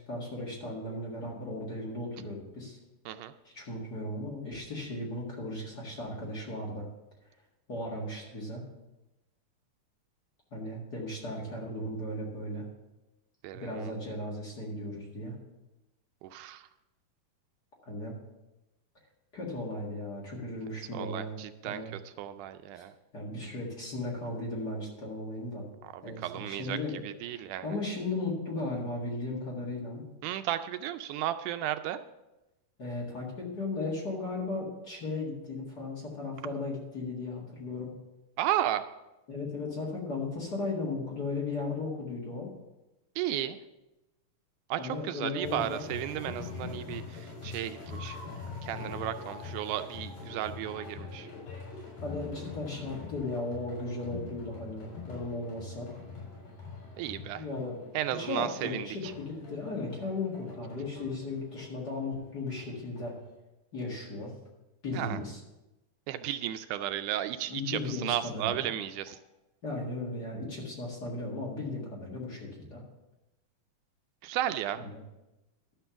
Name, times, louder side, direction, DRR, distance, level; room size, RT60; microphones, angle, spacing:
voice 1, 0.0-2.8 3.4-6.9 7.7-8.6 10.5-12.7 13.5-15.4 17.9-18.1 19.3-21.4 21.6-21.9 22.7-22.9 23.1-25.6 26.0-27.0 27.6-30.0 32.8-37.9 39.3-42.5 44.8-45.9 52.0-55.9 57.3-63.1 63.7-64.3 64.8-65.4 67.5-68.7 69.6-72.8 74.8-75.0, left 2 dB, 35° left, -3 dB, 2.0 m, -36 dB
voice 2, 16.2-16.6 20.9-22.9 25.9-26.8 27.0-27.7 30.2-32.0 38.4-38.8 43.2-43.6 44.7-48.2 48.6-51.3 57.0-57.4 57.9-58.9 64.9-65.2 66.1-69.2 74.2-74.8, right 12 dB, 80° right, 10 dB, 2.0 m, -34 dB
sound 1, 45.4-63.3, left 4 dB, 70° left, 5.0 m, -44 dB
11.5 x 6.8 x 5.8 m, 1.0 s
omnidirectional pair, 3.6 m